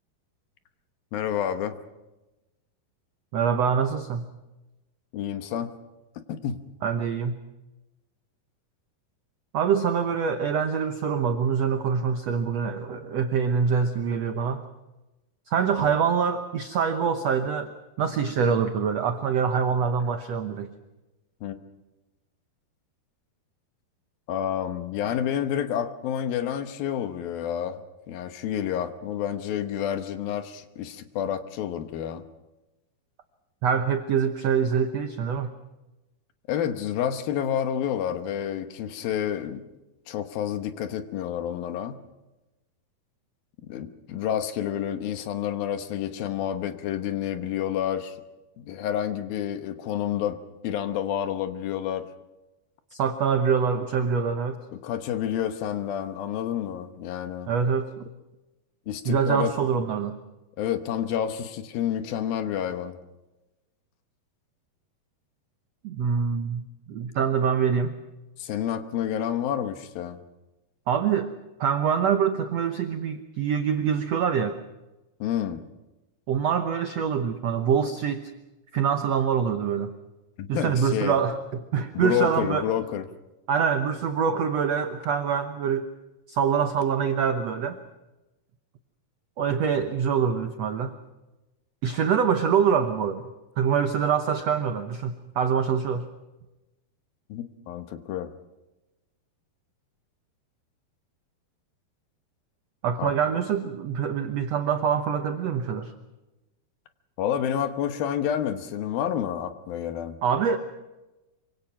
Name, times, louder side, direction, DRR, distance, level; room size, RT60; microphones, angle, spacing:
voice 1, 1.1-1.7 5.1-5.7 6.3-6.6 15.8-15.9 21.4-21.6 24.3-27.8 28.1-32.2 36.5-39.6 40.1-42.0 43.7-48.1 48.6-50.4 50.6-52.1 54.8-57.5 58.9-59.5 60.6-62.9 68.4-70.2 75.2-75.6 80.4-81.2 81.9-83.1 97.3-98.3 103.0-103.1 107.2-110.2, left 10 dB, 70° left, 10 dB, 2.8 m, -29 dB
voice 2, 3.3-4.3 6.8-7.4 9.5-14.6 15.5-20.7 33.6-35.5 52.9-54.6 57.5-58.1 59.0-60.2 65.8-67.9 70.9-71.3 71.6-74.6 76.3-78.3 78.7-79.9 80.5-82.7 83.5-85.9 86.3-87.8 89.4-90.9 91.8-93.3 93.6-96.1 102.8-105.9 110.2-110.6, right 7 dB, 85° right, 8 dB, 1.4 m, -25 dB
25.5 x 24.5 x 6.0 m, 1.0 s
omnidirectional pair, 4.6 m